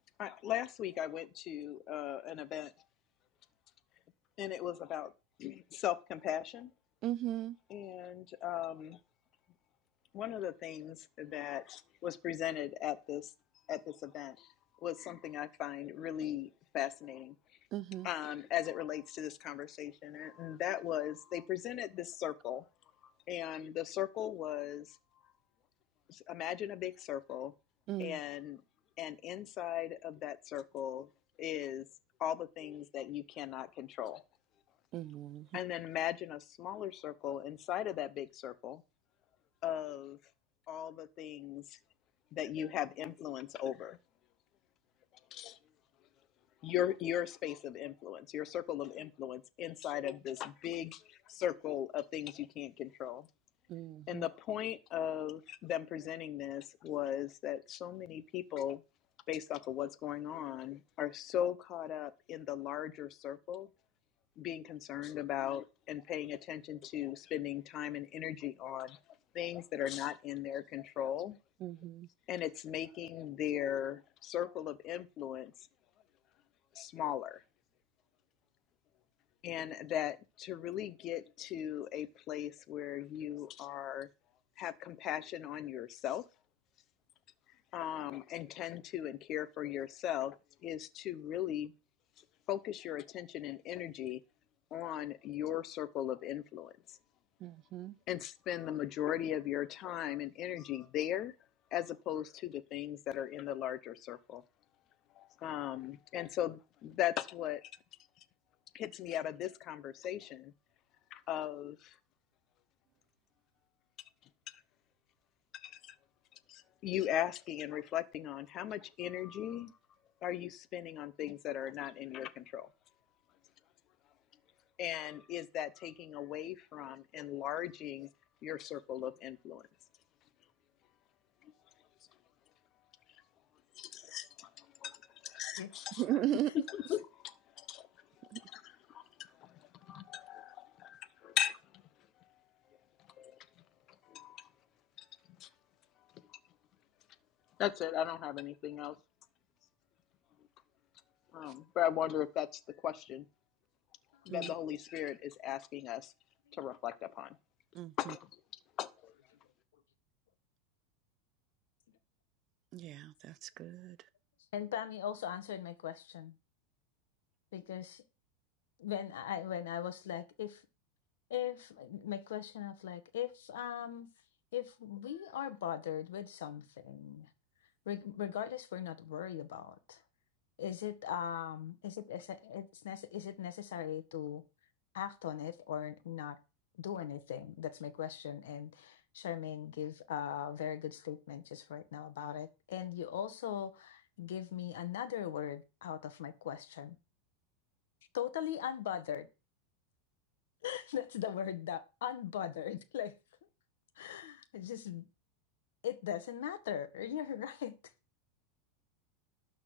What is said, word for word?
I, last week I went to uh, an event, and it was about self-compassion. Mm-hmm. And um, one of the things that was presented at this at this event was something I find really fascinating mm-hmm. um, as it relates to this conversation. And, and that was, they presented this circle, and the circle was, imagine a big circle, mm-hmm. and and inside of that circle is all the things that you cannot control. Mm-hmm. And then imagine a smaller circle inside of that big circle of all the things that you have influence over. Your your space of influence, your circle of influence inside of this big circle of things you can't control. Mm. And the point of them presenting this was that so many people, based off of what's going on, are so caught up in the larger circle, being concerned about and paying attention to, spending time and energy on things that are not in their control. Mm-hmm. And it's making their circle of influence smaller. And that to really get to a place where you are, have compassion on yourself, um, and tend to and care for yourself, is to really focus your attention and energy on your circle of influence. Mm-hmm. And spend the majority of your time and energy there, as opposed to the things that are in the larger circle. Um, and so that's what hits me out of this conversation of you asking and reflecting on how much energy are you spending on things that are not in your control? And is that taking away from enlarging your circle of influence? That's it. I don't have anything else. Um, but I wonder if that's the question that the Holy Spirit is asking us to reflect upon. Mm-hmm. Yeah, that's good. And Pammy also answered my question, because when I when I was like, if if my question of like if um if we are bothered with something, regardless we're not worried about, is it um is it is it is it necessary to act on it or not do anything? That's my question. And Charmaine gave a very good statement just right now about it. And you also give me another word out of my question. Totally unbothered. That's the word, the unbothered. Like, it just, it doesn't matter. You're right.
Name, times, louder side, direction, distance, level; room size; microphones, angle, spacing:
voice 1, 0.2-2.7 4.4-5.1 5.4-6.7 7.7-9.0 10.1-13.3 13.7-14.5 14.8-16.5 16.7-17.3 18.0-22.6 23.3-24.9 26.1-27.5 28.0-28.6 29.0-31.1 31.4-31.9 32.2-34.2 35.5-38.8 39.6-40.2 40.7-41.8 42.3-44.0 45.3-45.6 46.6-53.3 54.1-58.8 59.3-63.7 64.4-69.0 69.3-71.4 72.3-75.5 76.7-77.4 79.4-84.1 84.6-86.2 87.7-91.7 92.5-94.2 94.7-97.0 98.1-101.3 101.7-104.4 105.2-107.7 108.7-110.5 111.1-111.9 115.5-115.9 116.5-119.7 120.2-122.7 124.8-128.1 128.4-129.6 133.8-135.0 135.2-136.0 136.7-137.9 138.2-141.6 143.2-143.4 144.1-144.5 145.4-145.5 147.6-149.0 151.3-153.3 154.3-156.1 156.5-157.4 158.0-158.3 158.8-159.1, left 11 dB, 35° left, 0.8 m, -38 dB
voice 2, 7.0-7.6 17.7-18.1 27.9-28.2 34.9-35.4 53.7-54.3 71.6-72.1 97.4-98.0 136.0-136.5 138.3-138.4 154.3-154.5 157.7-158.2 162.7-164.0, right 13 dB, 35° right, 0.6 m, -37 dB
voice 3, 135.6-136.0 156.5-156.6 164.5-166.3 167.5-168.0 168.8-170.6 171.3-174.1 174.5-177.3 177.8-180.0 180.6-184.4 184.9-186.4 186.8-197.0 198.1-199.3 200.6-203.1 204.0-205.1 205.8-207.8, left 10 dB, 90° left, 1.6 m, -39 dB
12.0 x 4.2 x 8.1 m
supercardioid pair, 155°, 0 cm